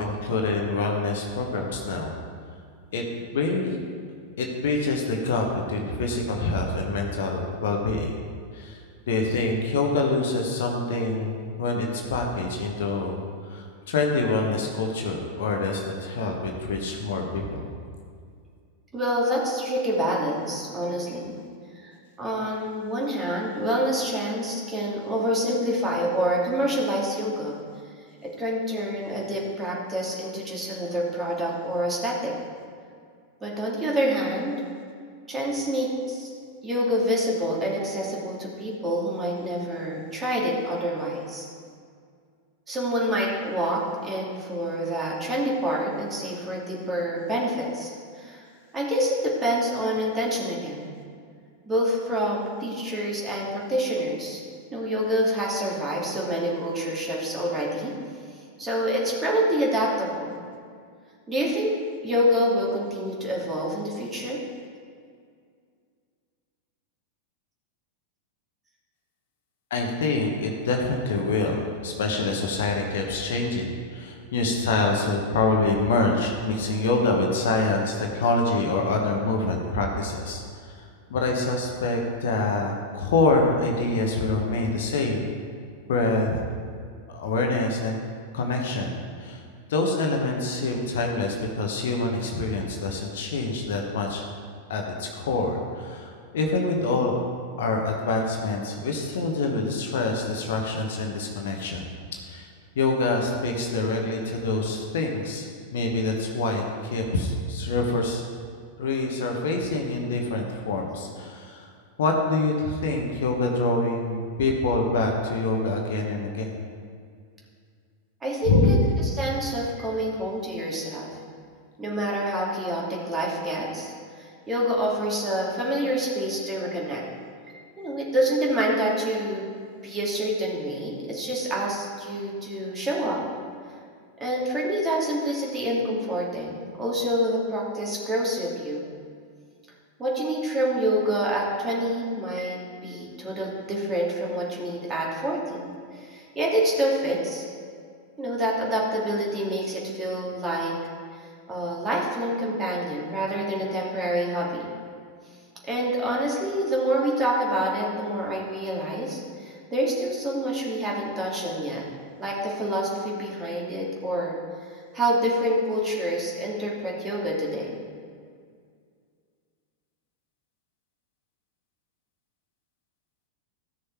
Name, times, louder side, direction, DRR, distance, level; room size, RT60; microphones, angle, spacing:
voice 1, 0.0-2.1 2.9-3.0 3.3-3.8 4.4-8.1 8.5-8.8 9.1-13.2 13.5-17.7 69.7-85.3 85.9-86.3 87.1-88.0 88.3-89.4 89.7-94.2 94.7-97.2 97.6-101.8 102.2-102.5 102.7-108.2 108.8-111.7 112.0-116.6 118.5-118.7, left 3 dB, 60° left, 2 dB, 1.2 m, -26 dB
voice 2, 18.9-21.3 21.7-21.9 22.2-27.6 28.2-32.4 33.4-34.6 35.3-36.3 36.6-41.5 42.7-48.5 48.7-50.9 51.7-54.4 54.7-57.9 58.6-60.4 61.3-61.7 62.0-64.4 118.2-118.7 119.2-121.1 121.8-127.0 127.5-129.5 129.8-133.2 134.2-138.8 140.0-145.7 145.9-147.4 148.2-150.7 151.5-154.7 155.6-161.8 162.2-164.3 164.7-167.8, equal, 15° right, -4 dB, 2.7 m, -27 dB
14.5 x 6.5 x 4.6 m, 2.2 s
figure-of-eight pair, 90°, 0 cm